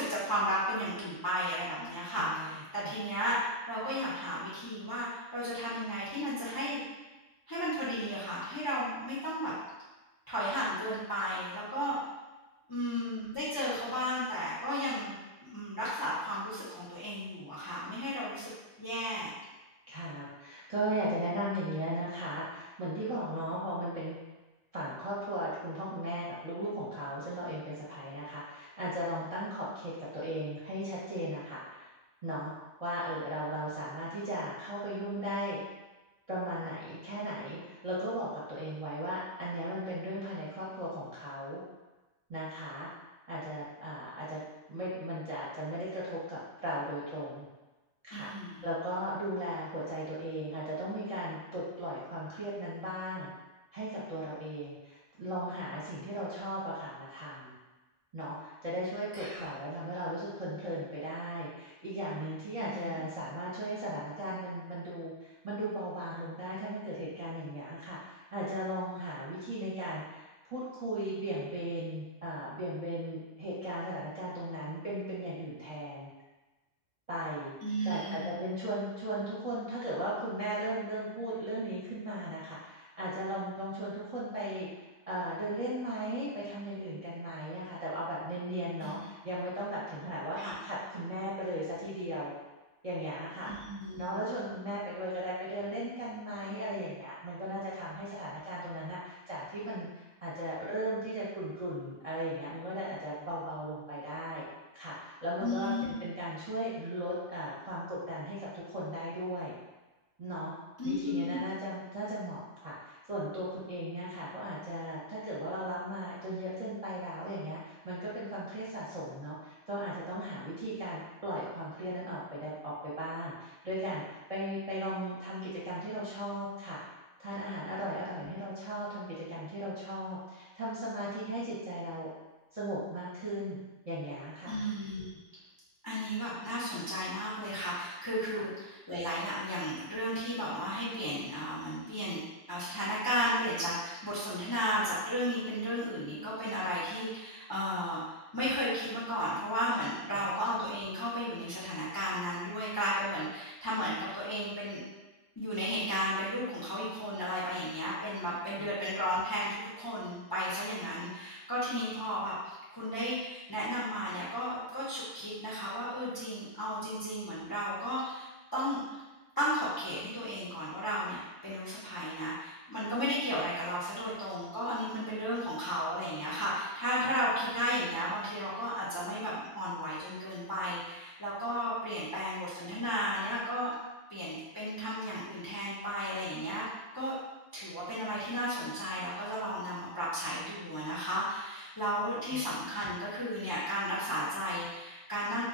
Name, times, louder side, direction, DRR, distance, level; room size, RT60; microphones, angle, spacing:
voice 1, 0.0-6.8 7.5-9.5 10.3-12.0 12.7-15.1 15.4-18.5 18.8-19.3 48.1-48.6 59.1-59.5 62.6-63.1 77.6-78.4 88.8-89.0 90.4-90.6 93.4-94.2 105.4-106.0 110.8-111.4 134.5-135.1 135.8-142.2 142.5-154.8 155.4-169.0 169.4-183.7 184.1-186.6 186.9-187.1 187.5-195.4, equal, 30° left, -9 dB, 0.4 m, -34 dB
voice 2, 2.1-2.9 19.9-24.2 24.7-31.9 32.2-32.5 32.8-35.6 36.3-41.6 42.3-42.9 43.3-44.4 44.7-47.5 48.0-53.3 53.7-57.5 58.1-76.1 77.1-77.5 77.8-92.3 92.8-93.5 94.0-104.5 104.7-109.5 110.2-110.5 110.8-126.8 127.2-132.1 132.5-133.6 133.8-134.6 138.3-138.4 150.1-150.3 158.6-158.7 177.0-177.1 192.3-192.4, equal, 35° right, -8 dB, 0.7 m, -37 dB
2.2 x 2.1 x 3.6 m, 1.1 s
omnidirectional pair, 1.2 m